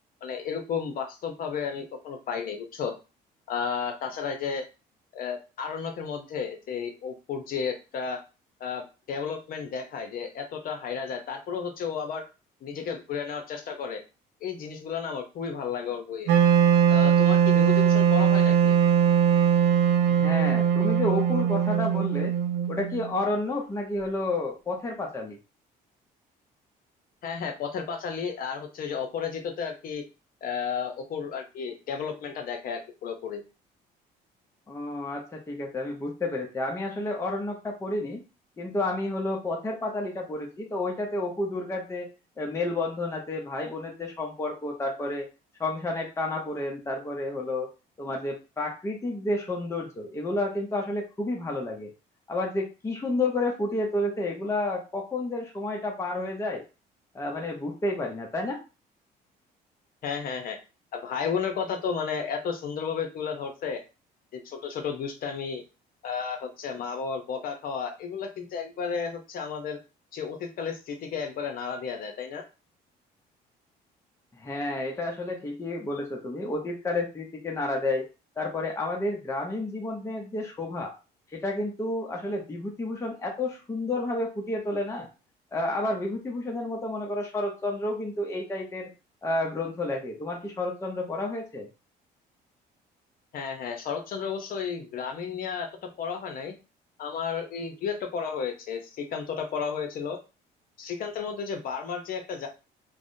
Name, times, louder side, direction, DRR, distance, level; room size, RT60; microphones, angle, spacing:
voice 1, 0.2-2.9 3.5-4.7 5.1-8.2 8.6-12.3 12.6-14.0 14.4-16.3 16.9-18.8 27.2-30.0 30.4-33.4 60.0-60.6 60.9-63.8 64.3-65.6 66.0-69.8 70.1-72.4 93.3-95.7 96.0-96.5 97.0-100.2 100.8-102.5, left 6 dB, 60° left, 4 dB, 0.7 m, -33 dB
Wind instrument woodwind instrument, 16.3-23.2, right 8 dB, 85° right, 0.5 m, -21 dB
voice 2, 20.1-22.3 22.7-25.4 34.7-38.2 38.6-42.1 42.4-45.3 45.6-47.7 48.0-51.9 52.3-56.6 57.1-58.6 74.4-78.0 78.4-80.9 81.3-85.1 85.5-88.9 89.2-91.7, left 2 dB, 15° left, 0 dB, 0.6 m, -30 dB
3.3 x 2.1 x 2.6 m, 0.30 s
cardioid pair, 110°, 17 cm